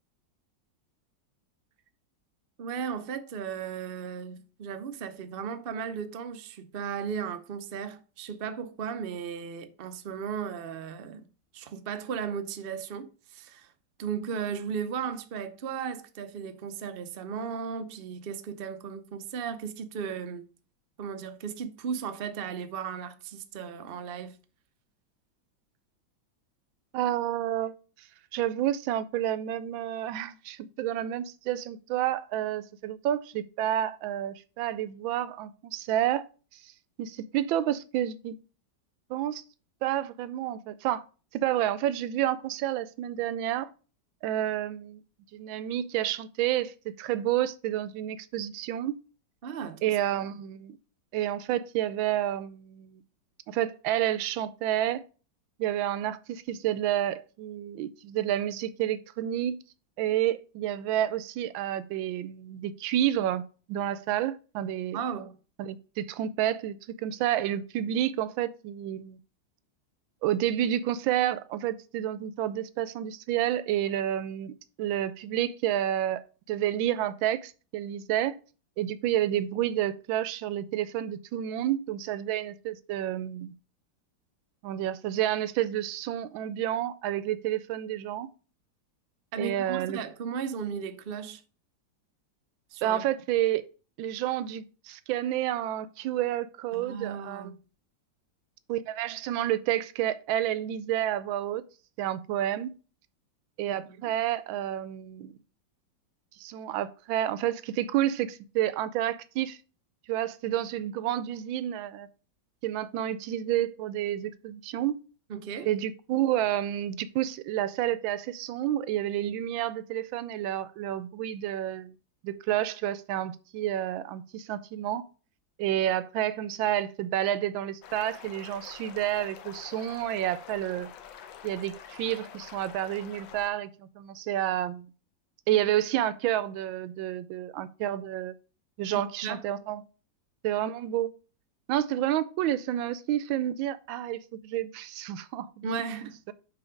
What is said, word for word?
Ouais, en fait, euh, j'avoue que ça fait vraiment pas mal de temps que je suis pas allée à un concert. Je sais pas pourquoi, mais en ce moment, euh, je trouve pas trop la motivation. Donc, euh, je voulais voir un petit peu avec toi. Est-ce que tu as fait des concerts récemment? Puis, qu'est-ce que tu aimes comme concert? Qu'est-ce qui te, comment dire, qu'est-ce qui te pousse en fait à aller voir un artiste euh, en live? Euh, J'avoue, c'est un peu la même, euh, je suis un peu dans la même situation que toi. Euh, ça fait longtemps que j'ai pas, euh, je suis pas allée voir un concert, mais c'est plutôt parce que je n'y pense pas vraiment en fait. Enfin, c'est pas vrai. En fait, j'ai vu un concert la semaine dernière euh, d'une amie qui a chanté et c'était très beau. C'était dans une exposition Ah, trop et ça. euh, et en fait, il y avait euh, en fait, elle, elle chantait. Il y avait un artiste qui faisait de la, qui, qui faisait de la musique électronique et il y avait aussi euh, des, des cuivres dans la salle, enfin des, Waouh. enfin, des, des trompettes, des trucs comme ça. Et le public, en fait, il, au début du concert, en fait, c'était dans une sorte d'espace industriel et le, le public euh, devait lire un texte qu'elle lisait. Et du coup, il y avait des bruits de cloches sur les téléphones de tout le monde. Donc, ça faisait une espèce de comment dire, ça faisait un espèce de son ambiant avec les téléphones des gens. Ah, mais Et comment euh, ça, le, comment ils ont mis les cloches sur bah, en les... fait, c'est les gens ont dû scanner un Q R code euh, Ah, où il y avait justement le texte qu'elle, elle elle lisait à voix haute. C'était un poème. Et ok. après, euh, disons après, en fait, ce qui était cool, c'est que c'était interactif. Tu vois, c'était dans une grande usine euh, qui est maintenant utilisée pour des expositions. Ok. Et du coup, euh, du coup, c- la salle était assez sombre. Et il y avait les lumières des téléphones et leur, leur bruit de, de cloche. Tu vois, c'était un petit, euh, un petit scintillement. Et après, comme ça, elle se baladait dans l'espace et les gens suivaient avec le son. Et après, le, il y a des cuivres qui sont apparus de nulle part et qui ont commencé à. Et il y avait aussi un chœur de, de, de, un chœur de, de gens qui chantaient Là. ensemble. C'était vraiment beau. Non, c'était vraiment cool et ça m'a aussi fait me dire, ah, il faut que j'aille plus souvent à des Ouais. concerts.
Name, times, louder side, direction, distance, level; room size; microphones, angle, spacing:
voice 1, 2.6-11.3 11.5-13.7 14.0-20.5 21.0-24.4 49.4-49.9 64.9-65.3 89.3-91.4 92.7-93.0 96.7-97.6 103.7-104.0 115.3-115.7 138.9-139.4 145.6-146.3, right 7 dB, 70° right, 0.5 m, -36 dB
voice 2, 26.9-27.7 28.3-36.7 37.0-38.4 39.1-39.4 39.8-41.0 41.3-43.7 44.2-45.0 45.3-49.0 49.8-50.8 51.1-53.0 53.5-55.0 55.6-59.6 60.0-63.4 63.7-65.0 65.6-69.2 70.2-76.2 76.5-78.4 78.8-83.5 84.6-88.3 89.4-90.0 92.8-93.6 94.0-97.5 98.7-101.6 102.0-102.7 103.6-105.3 106.4-109.6 110.1-112.1 112.6-114.9 115.7-121.9 122.2-125.0 125.6-130.9 131.4-134.9 135.5-138.3 138.8-139.8 140.4-141.1 141.7-145.6, right 12 dB, 90° right, 1.3 m, -30 dB
sound 1, 127.8-133.5, left 8 dB, 80° left, 1.5 m, -47 dB
5.8 x 4.7 x 5.1 m
omnidirectional pair, 2.1 m